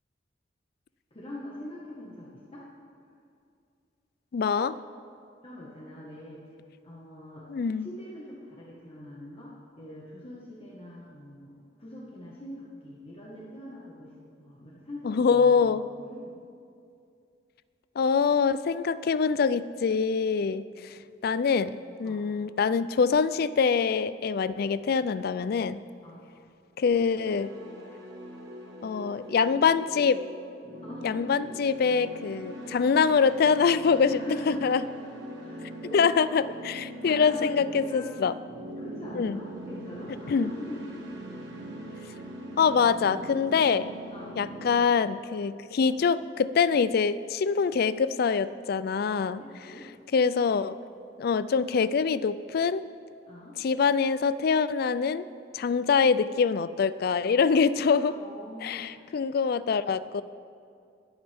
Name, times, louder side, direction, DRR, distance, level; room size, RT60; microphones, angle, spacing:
voice 1, 1.1-2.6 5.4-6.4 6.8-7.5 7.8-11.5 11.8-16.4 22.0-22.2 26.0-26.3 30.8-31.5 34.1-36.1 37.0-38.1 38.8-41.0 44.1-44.4 49.3-49.9 53.3-53.6 58.0-59.1, left 1 dB, 30° left, -6 dB, 1.5 m, -42 dB
voice 2, 4.3-4.8 7.5-7.9 15.0-15.9 18.0-21.0 21.2-25.8 26.8-27.5 28.8-30.2 31.0-34.2 34.5-34.8 35.9-38.3 39.2-39.4 40.3-40.5 42.6-43.9 44.4-49.4 50.1-50.8 51.2-52.8 53.6-55.3 55.5-58.1 58.6-60.2, left 5 dB, 55° left, 16 dB, 0.4 m, -24 dB
sound 1, 27.2-44.8, right 1 dB, 65° right, 1.5 m, -42 dB
21.5 x 8.6 x 3.5 m, 2.4 s
head